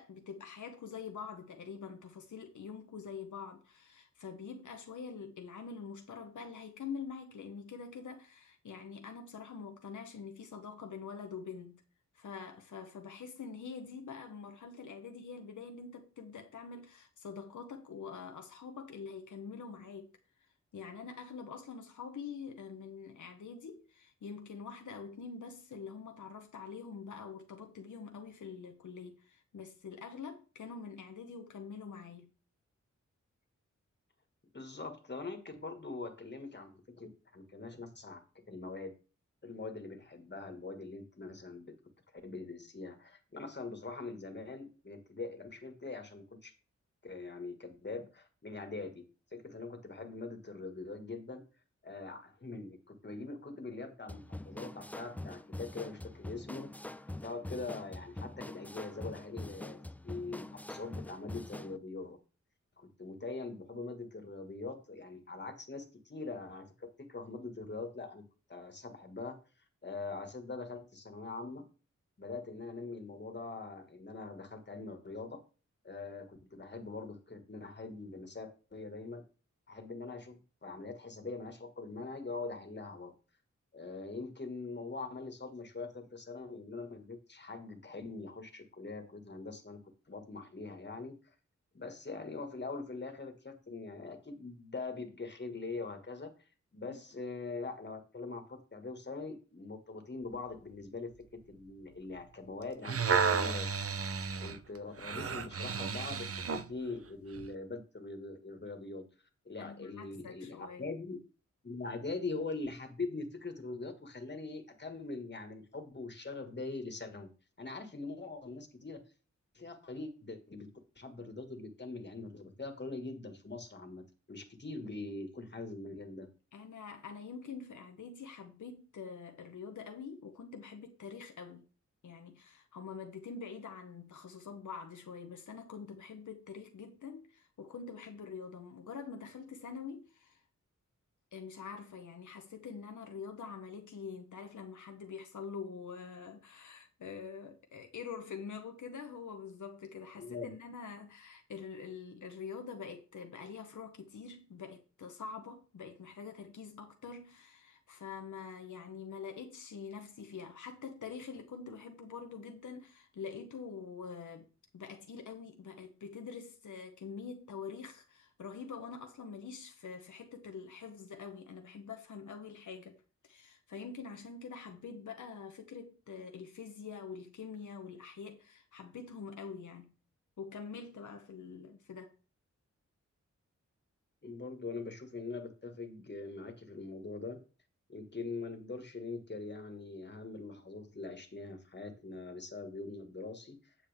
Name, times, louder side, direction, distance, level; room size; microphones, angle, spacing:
voice 1, 0.0-11.8 12.1-20.1 20.7-32.3 109.6-110.9 126.5-131.6 132.0-140.4 141.3-164.5 164.7-173.0 173.2-179.9 180.4-182.1, left 6 dB, 90° left, 0.9 m, -45 dB
voice 2, 34.5-38.2 38.5-38.9 39.4-41.7 42.2-46.5 47.0-49.1 49.3-51.4 51.8-56.7 57.2-62.2 62.8-68.2 68.5-69.4 69.8-71.6 72.2-75.4 75.8-79.2 79.7-83.1 83.7-89.8 90.1-91.3 91.7-96.3 96.7-101.1 101.5-103.7 104.4-109.0 109.5-111.2 111.6-117.3 117.6-119.0 119.5-120.7 121.0-124.0 124.3-126.3 150.2-150.5 184.2-187.4 187.9-193.7, left 3 dB, 35° left, 1.8 m, -43 dB
sound 1, 54.1-61.8, left 1 dB, 5° left, 0.4 m, -44 dB
sound 2, 102.6-106.7 107.3-107.5, right 6 dB, 50° right, 0.7 m, -33 dB
8.6 x 7.3 x 3.5 m
cardioid pair, 65°, 30 cm